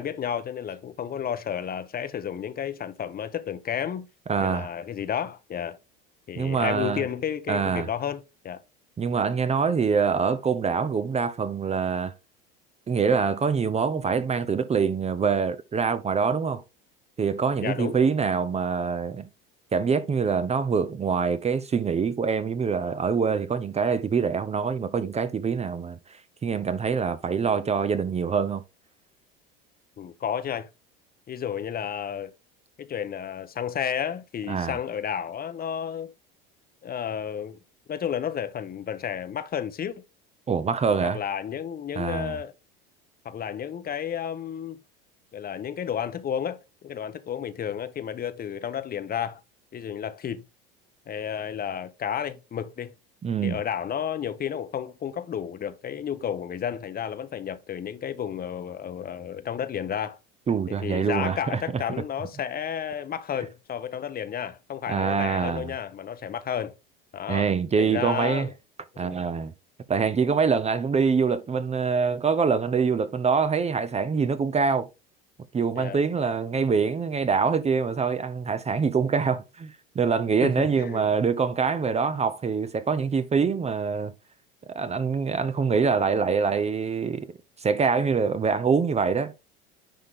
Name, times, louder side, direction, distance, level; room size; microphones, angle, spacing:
voice 1, 0.0-4.1 4.4-5.8 6.3-8.6 17.6-18.0 30.0-30.7 31.3-32.3 32.8-36.1 36.8-37.6 37.9-40.0 41.0-42.5 43.2-44.8 45.3-49.4 49.7-50.4 51.1-52.9 53.4-60.2 60.7-66.7 67.1-67.5 67.8-68.5 68.9-69.3 75.7-76.0 80.4-81.1, left 8 dB, 30° left, 0.9 m, -32 dB
voice 2, 4.3-4.7 6.4-7.0 7.5-7.9 9.0-12.1 12.9-16.6 17.2-19.3 19.7-26.0 26.4-28.6 34.5-34.8 40.5-41.2 42.0-42.4 53.2-53.6 60.5-61.6 64.9-65.7 67.3-68.5 69.0-69.5 69.9-74.9 75.5-84.1 84.7-87.3 87.6-89.3, right 5 dB, 20° right, 0.7 m, -25 dB
10.0 x 3.7 x 3.6 m
hypercardioid pair, 80°, 29 cm